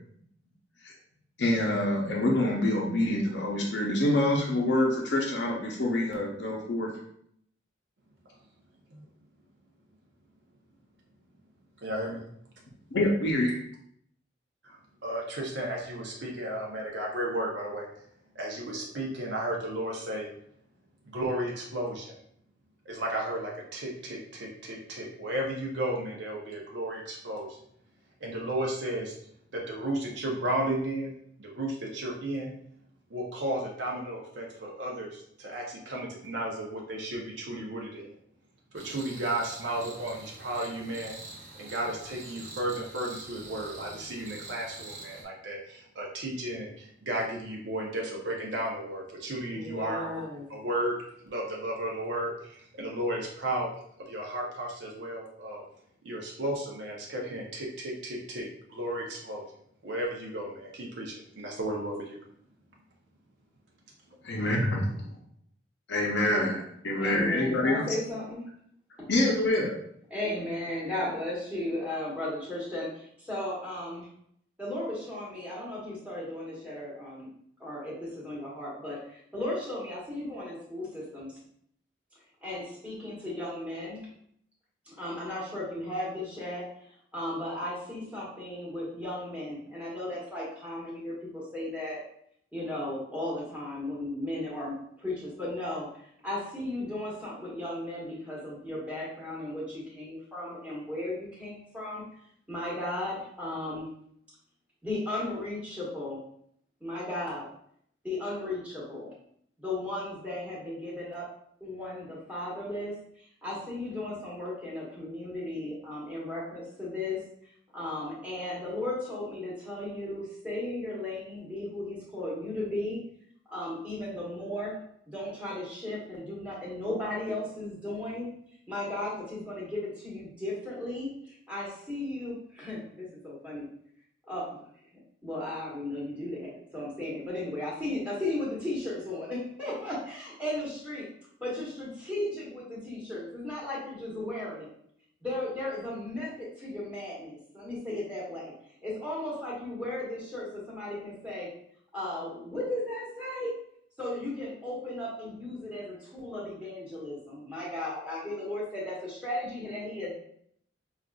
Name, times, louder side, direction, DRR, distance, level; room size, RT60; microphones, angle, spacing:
voice 1, 1.4-6.9 12.9-13.5 64.2-65.1 65.9-67.9 69.1-69.8, left 1 dB, 65° left, -1 dB, 0.6 m, -26 dB
voice 2, 11.8-12.2 14.6-17.9 18.3-20.3 21.0-22.1 22.9-27.6 28.2-29.1 29.5-31.1 31.4-32.5 33.1-38.1 38.7-41.1 41.6-50.1 50.5-51.0 51.2-53.7 54.0-55.6 56.0-59.4 59.8-62.2, right 1 dB, 70° right, -2 dB, 0.6 m, -34 dB
sound 1, 38.7-45.2, right 3 dB, 40° right, 0.8 m, -46 dB
voice 3, 49.5-50.5 67.0-68.4 69.0-69.1 70.1-74.1 74.6-77.3 77.6-81.4 82.4-84.1 84.9-92.0 92.5-102.0 102.5-103.9 104.8-106.2 106.8-107.5 108.0-109.1 109.6-111.3 111.6-117.2 117.7-123.0 123.5-128.3 128.7-133.6 134.2-134.5 135.2-141.1 141.4-144.7 145.2-148.5 148.8-151.5 151.9-153.5 154.0-160.1, left 1 dB, 5° right, -6 dB, 1.1 m, -35 dB
5.1 x 2.4 x 2.3 m, 0.67 s
head